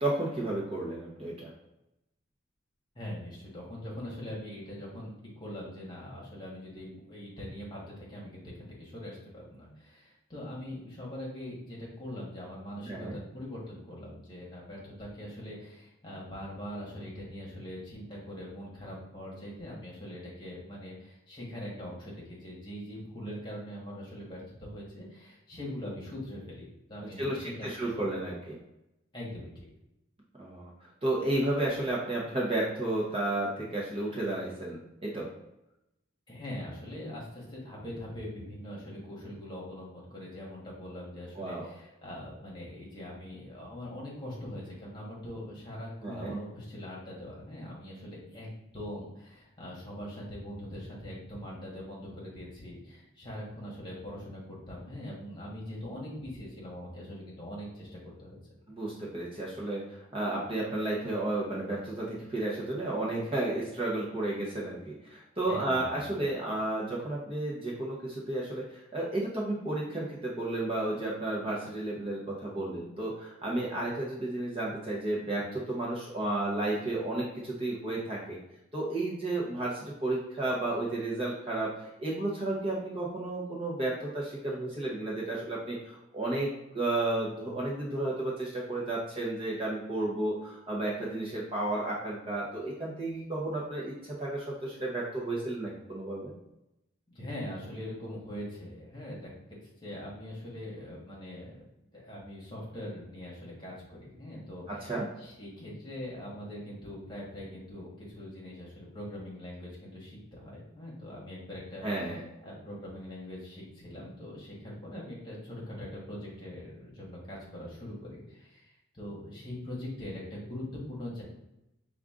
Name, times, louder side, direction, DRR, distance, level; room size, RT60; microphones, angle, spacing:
voice 1, 0.0-1.5 12.8-13.2 27.2-28.6 30.4-30.7 31.0-35.3 41.4-41.7 46.0-46.4 58.7-78.4 78.7-81.7 82.0-86.5 86.7-96.3 104.7-105.0 111.8-112.2, right 2 dB, 25° right, -4 dB, 0.8 m, -32 dB
voice 2, 2.9-28.2 29.1-29.7 36.3-48.5 48.7-58.4 65.5-66.1 97.1-99.3 99.8-101.7 101.9-104.9 105.2-112.1 112.4-121.2, left 1 dB, 25° left, -5 dB, 1.3 m, -42 dB
5.1 x 2.4 x 3.6 m, 0.88 s
head